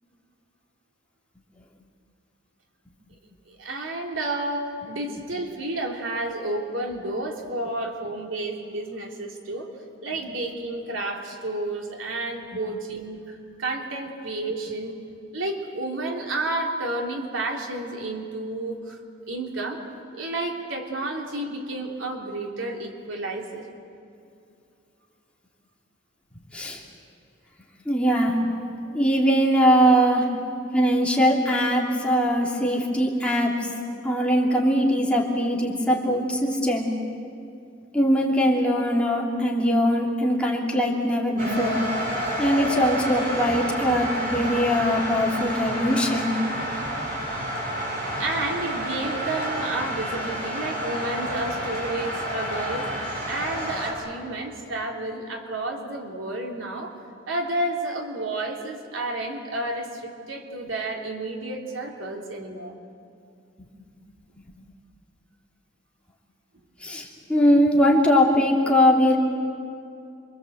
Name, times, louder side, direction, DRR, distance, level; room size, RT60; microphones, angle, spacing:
voice 1, 3.5-9.7 10.0-15.0 15.3-19.0 19.3-19.8 20.1-23.6 28.8-28.9 33.7-33.8 48.2-52.9 53.3-57.0 57.3-62.7, right 2 dB, 80° right, 1 dB, 3.2 m, -31 dB
voice 2, 27.8-28.4 28.9-30.3 30.7-33.7 34.0-36.9 37.9-41.8 42.4-46.4 66.8-69.2, equal, 5° left, -3 dB, 3.1 m, -21 dB
sound 1, 41.4-53.9, equal, 45° right, 7.7 m, -29 dB
28.0 x 24.5 x 8.1 m, 2.5 s
head